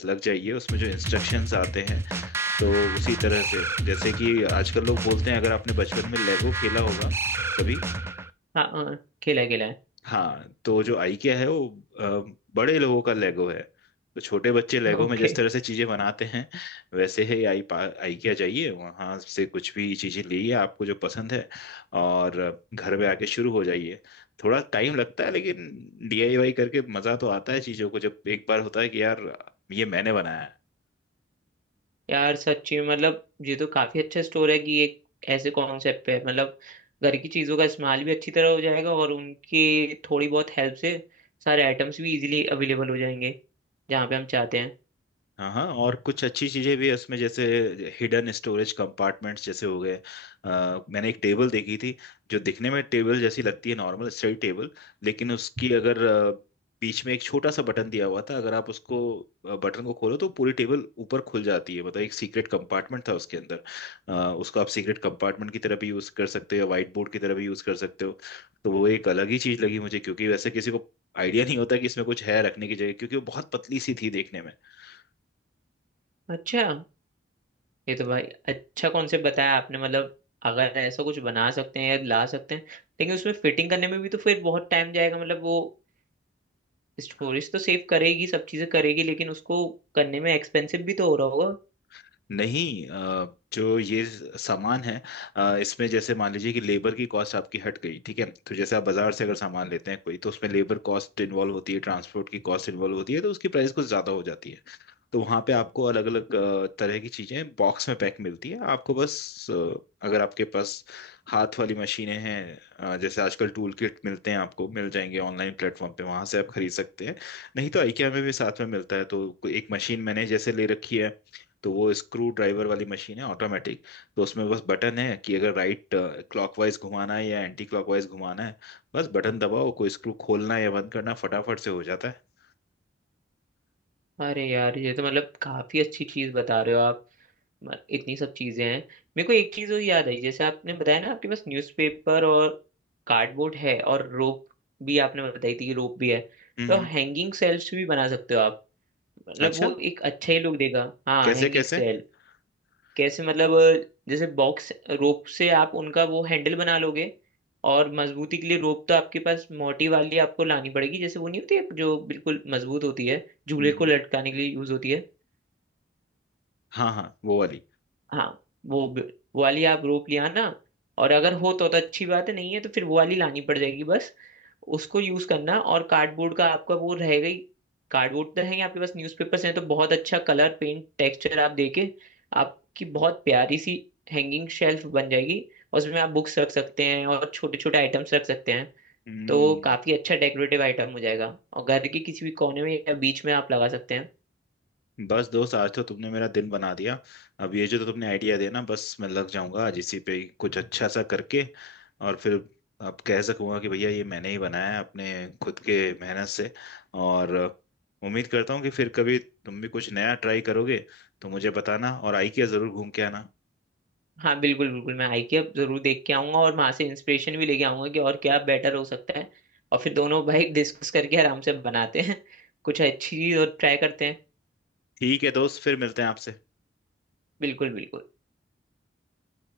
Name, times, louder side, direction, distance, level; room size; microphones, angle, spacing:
voice 1, 0.0-7.1 7.6-7.8 10.0-13.7 14.2-29.4 29.7-30.5 45.4-56.4 56.8-70.8 71.1-74.5 74.8-75.0 92.3-104.8 105.1-132.1 146.6-146.9 149.4-149.7 151.2-151.8 163.6-163.9 166.7-167.6 189.1-189.6 195.0-202.4 202.8-207.5 208.0-213.3 225.0-226.3, left 4 dB, 60° left, 0.5 m, -27 dB
sound 1, 0.7-8.3, right 2 dB, 15° right, 0.4 m, -28 dB
voice 2, 8.5-9.0 9.3-9.7 14.9-15.3 32.1-34.9 35.3-41.0 41.5-43.3 43.9-44.7 76.3-76.8 77.9-80.1 80.4-85.7 87.0-91.6 134.2-136.9 137.6-138.8 139.2-142.5 143.1-144.4 144.8-146.2 146.7-148.5 149.3-152.0 153.0-157.1 157.6-163.2 163.5-165.0 168.1-168.3 168.6-169.1 169.3-170.5 171.0-174.1 174.7-177.4 177.9-181.9 182.3-182.5 182.8-183.8 184.1-185.4 185.7-188.7 189.3-194.1 214.2-219.3 219.7-222.2 222.6-224.1 227.4-228.0, right 3 dB, 50° right, 1.0 m, -24 dB
8.1 x 4.8 x 4.3 m
head